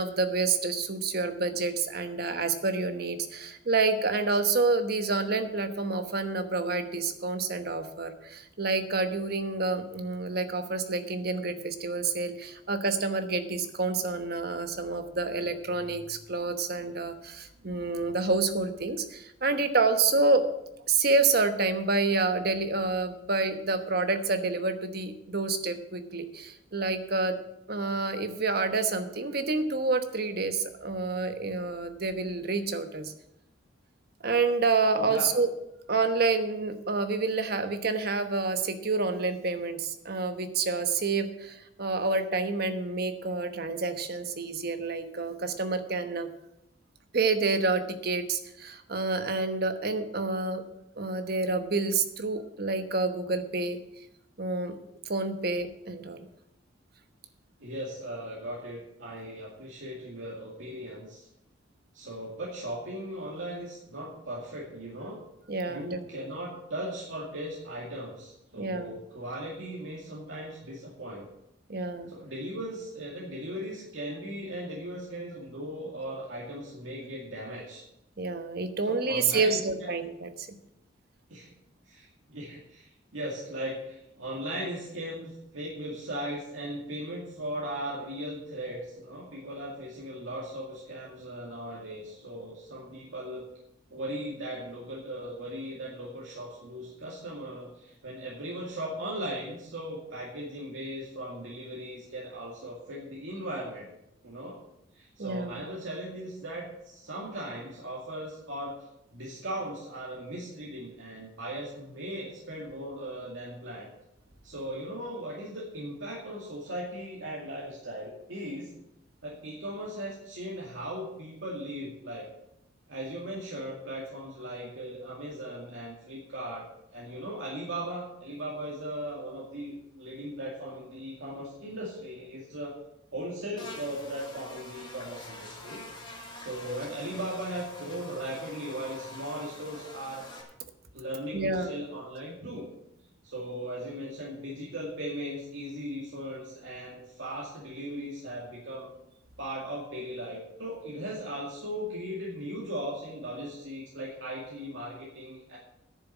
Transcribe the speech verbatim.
of the best suits your budgets and uh, as per your needs, like, and also these online platform often uh, provide discounts and offer, like uh, during uh, mm, like offers like Indian Great Festival sale, a customer get discounts on uh, some of the electronics, clothes, and uh, mm, the household things. And it also saves our time by uh, deli- uh, by the products are delivered to the doorstep quickly, like uh, uh, if we order something within two or three days, uh, uh, they will reach out us. And uh, also Yeah. online, uh, we will have we can have uh, secure online payments, uh, which uh, save uh, our time and make uh, transactions easier, like uh, customer can uh, pay their uh, tickets uh, and uh, and uh, uh, their uh, bills through like uh, Google Pay, um, Phone Pay, and all. Yes, uh, got it. I appreciate your opinions. So, but shopping online is not perfect, you know. Yeah, You definitely. cannot touch or taste items. Yeah, So, quality may sometimes disappoint. yeah, So, delivers uh, the deliveries can be and deliveries can is low or items may get damaged. yeah. It So, only online saves your scan time. That's it. Yeah, yes, like online scams, fake websites, and payment fraud are real threats. You know, people are facing a lots of scams uh, nowadays. So some people worry that local uh, worry that local shops lose customer when everyone shop online. So packaging waste from deliveries can also affect the environment. You know, so Yeah, another challenge is that sometimes offers or discounts are misleading and buyers may spend more uh, than planned. So, you know, what is the impact on society and lifestyle is like e-commerce has changed how people live. Like, as you mentioned, platforms like uh, Amazon and Flipkart and, you know, Alibaba. Alibaba is uh, one of the leading platform in the e-commerce industry. It's a wholesale uh, platform in the e-commerce industry. So, and Alibaba have grown rapidly while small stores are learning to yeah, sell online too. So, as you mentioned, digital payments, easy refunds, and fast deliveries have become part of daily life. So, it has also created new jobs in logistics like I T, marketing,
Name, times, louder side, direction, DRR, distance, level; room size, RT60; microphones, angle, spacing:
voice 1, 0.0-20.4 20.9-27.4 27.7-33.1 34.2-35.5 35.9-46.3 47.1-50.6 51.0-53.8 54.4-54.8 55.1-56.3 65.5-66.2 68.6-69.0 71.7-72.1 78.2-80.5 105.2-105.6 141.3-141.7, right 3 dB, 55° right, 8 dB, 1.1 m, -28 dB
voice 2, 57.6-61.3 61.9-65.2 65.7-71.3 72.1-77.8 78.9-79.9 81.3-81.5 81.9-93.4 93.9-103.9 104.2-104.6 104.9-108.8 109.1-113.9 114.4-118.7 119.2-122.3 122.9-126.7 126.9-132.8 133.1-135.8 136.3-140.3 140.9-142.7 143.2-148.9 149.4-155.6, right 1 dB, 80° right, -4 dB, 2.3 m, -38 dB
Buzz, 133.6-140.4, left 1 dB, 25° left, 2.8 m, -45 dB
10.0 x 7.2 x 8.1 m, 0.85 s
head